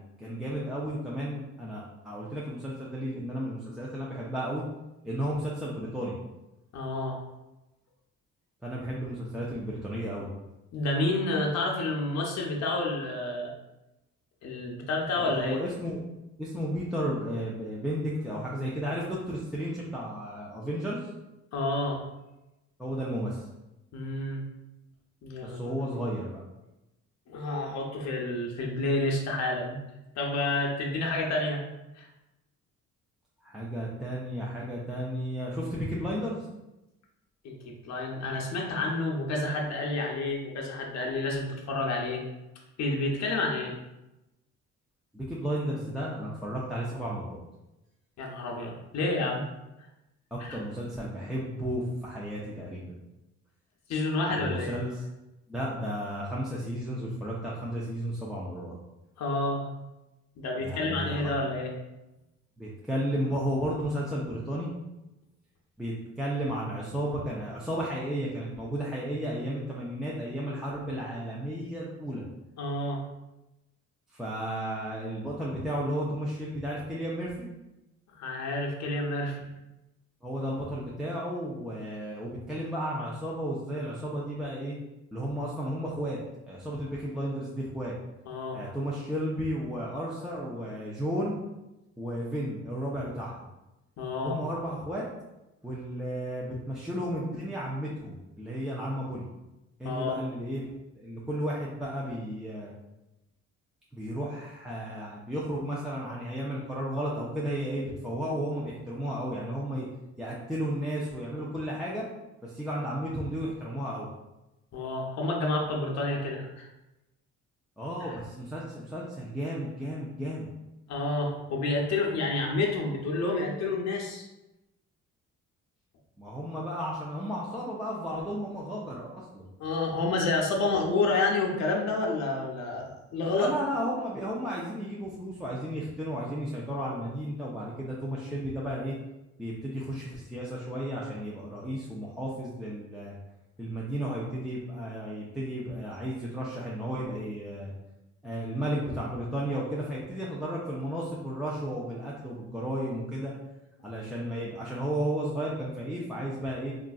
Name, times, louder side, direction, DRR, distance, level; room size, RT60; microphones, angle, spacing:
voice 1, 0.0-4.6 5.0-6.1 8.6-10.3 15.2-16.0 16.4-21.1 22.8-23.4 25.4-26.4 33.4-36.5 45.1-47.4 50.3-52.9 54.3-55.1 55.5-58.7 60.6-61.3 62.6-64.7 65.8-72.2 74.1-77.5 80.2-84.8 85.1-86.2 86.5-87.9 88.5-91.4 92.0-93.4 94.2-95.0 95.6-99.3 99.8-100.7 101.0-102.7 103.9-109.9 110.2-112.0 112.4-114.1 117.8-120.5 126.2-129.5 133.3-139.0 139.4-143.2 143.6-147.7 148.2-153.3 153.8-156.7, equal, ahead, -6 dB, 0.5 m, -33 dB
voice 2, 6.7-7.2 10.7-13.5 14.4-15.6 21.5-22.0 23.9-24.4 25.2-25.7 27.3-29.8 30.2-31.6 32.0-32.1 37.4-42.2 42.8-43.7 48.2-49.5 50.4-50.6 53.9-54.8 59.2-59.7 60.4-61.7 72.6-73.0 78.2-79.4 88.3-88.6 94.0-94.4 99.8-100.2 114.7-116.7 118.0-118.1 120.9-124.2 128.1-128.2 129.6-133.5, left 2 dB, 60° left, 0 dB, 0.7 m, -29 dB
3.8 x 2.5 x 2.3 m, 0.96 s
cardioid pair, 90°, 30 cm